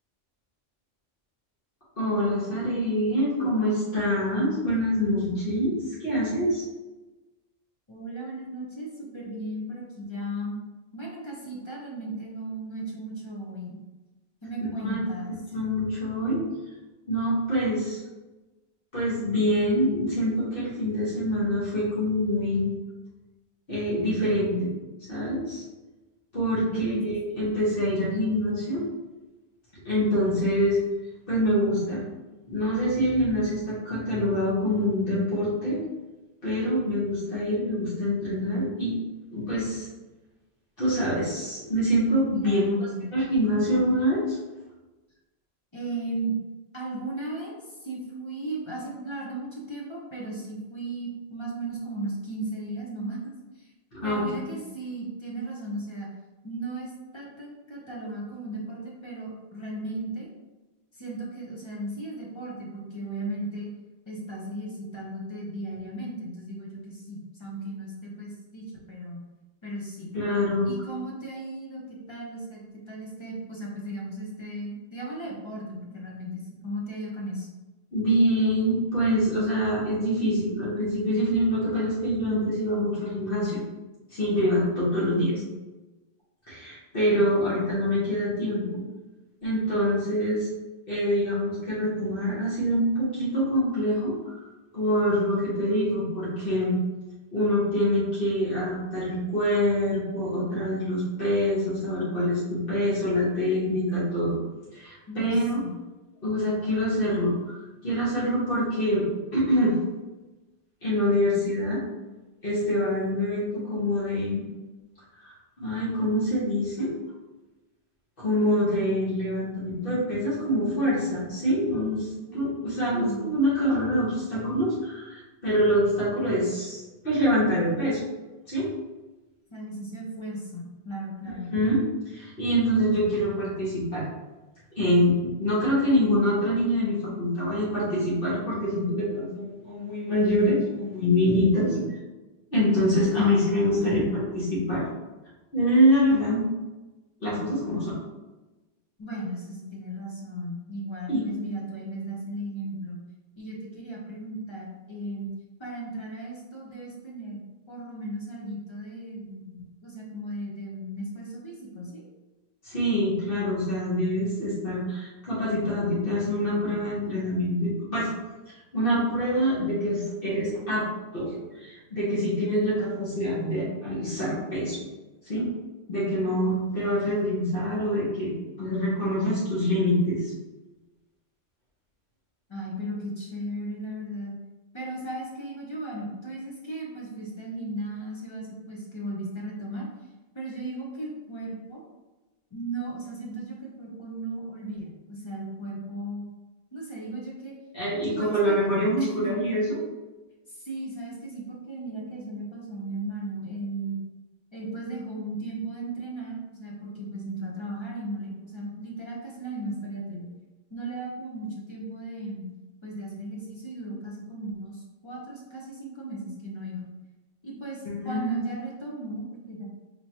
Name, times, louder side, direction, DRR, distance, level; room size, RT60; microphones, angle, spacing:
voice 1, 2.0-6.6 14.8-15.0 15.5-16.4 17.1-18.0 18.9-22.7 23.7-24.7 25.1-25.6 26.3-28.9 29.7-30.8 31.3-32.0 32.5-35.8 36.4-39.0 39.3-39.9 40.8-42.6 43.1-44.4 53.9-54.5 70.1-70.7 77.9-83.6 84.1-85.4 86.5-88.8 89.4-90.5 90.9-94.5 94.7-96.8 97.3-104.4 104.7-105.6 106.2-107.6 107.8-109.8 110.8-111.8 112.4-114.4 115.2-116.9 118.2-128.0 128.5-128.7 131.5-134.0 134.7-141.9 142.5-144.9 145.5-146.5 147.2-147.9 151.1-151.2 162.6-168.1 168.5-170.9 171.1-171.3 171.6-174.8 175.2-175.5 175.9-180.3 197.7-199.8 217.8-218.4, equal, 60° left, -9 dB, 1.5 m, -25 dB
voice 2, 7.9-10.6 10.9-13.8 14.4-15.3 26.7-27.1 42.3-43.1 45.7-46.4 46.7-53.7 54.0-56.1 56.4-60.3 60.9-63.7 64.1-69.2 69.6-70.1 70.6-77.5 84.9-85.3 105.1-105.8 122.3-123.2 129.5-131.5 143.1-144.2 149.0-153.0 153.4-155.3 155.6-157.4 157.7-162.0 176.2-176.5 182.5-184.4 184.7-189.9 190.3-191.8 192.5-196.2 196.7-197.5 198.2-198.6 199.0-199.3 200.5-204.0 204.5-210.3 210.7-212.4 212.8-216.8 217.4-219.6, right 1 dB, 30° left, -4 dB, 0.9 m, -36 dB
4.5 x 3.0 x 2.8 m, 1.1 s
omnidirectional pair, 1.1 m